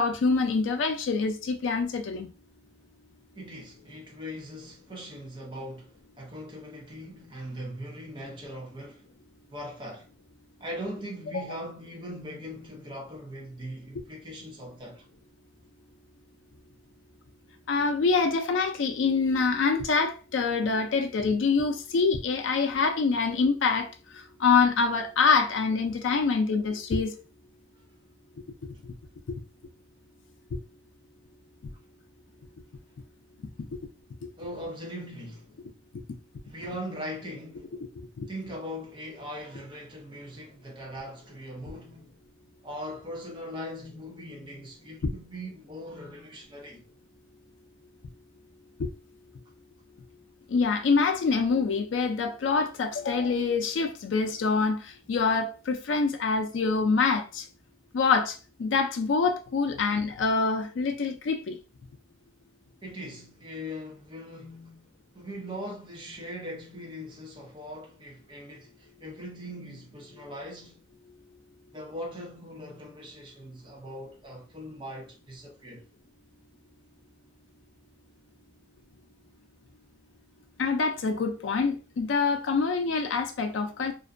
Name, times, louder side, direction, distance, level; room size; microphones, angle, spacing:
voice 1, 0.0-2.3 11.3-11.5 17.7-23.9 24.1-27.1 28.6-28.9 29.3-29.4 34.2-34.3 38.0-38.3 45.0-45.1 48.8-48.9 50.5-57.4 57.9-61.6 80.6-83.9, left 4 dB, 75° left, 0.4 m, -25 dB
voice 2, 3.3-9.1 9.5-10.1 10.6-15.0 34.4-35.5 36.5-37.8 38.3-42.2 42.6-46.8 62.8-70.8 71.7-75.8, equal, 25° right, 0.6 m, -40 dB
2.5 x 2.2 x 2.4 m
head